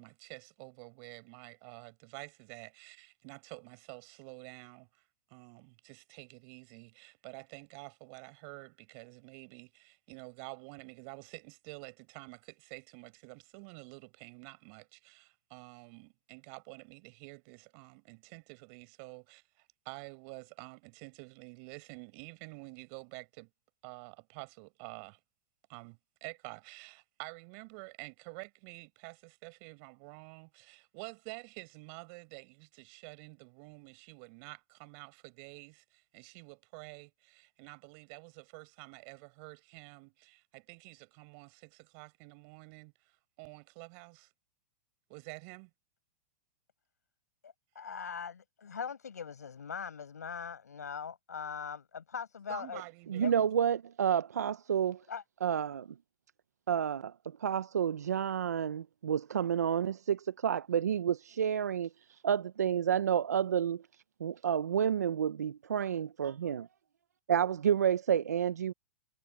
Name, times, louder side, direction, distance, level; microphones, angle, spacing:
voice 1, 0.0-5.0 5.3-23.5 23.8-25.2 25.7-44.3 45.1-45.7 52.5-53.5, right 36 dB, 50° right, 7.7 m, -49 dB
voice 2, 47.4-52.8 53.2-53.3 55.1-55.2, left 6 dB, 90° left, 5.8 m, -41 dB
voice 3, 53.1-55.0 55.4-55.9 56.7-57.1 57.4-61.9 62.2-63.8 64.2-66.7 67.3-68.7, right 8 dB, 85° right, 0.8 m, -30 dB
hypercardioid pair, 115°, 9 cm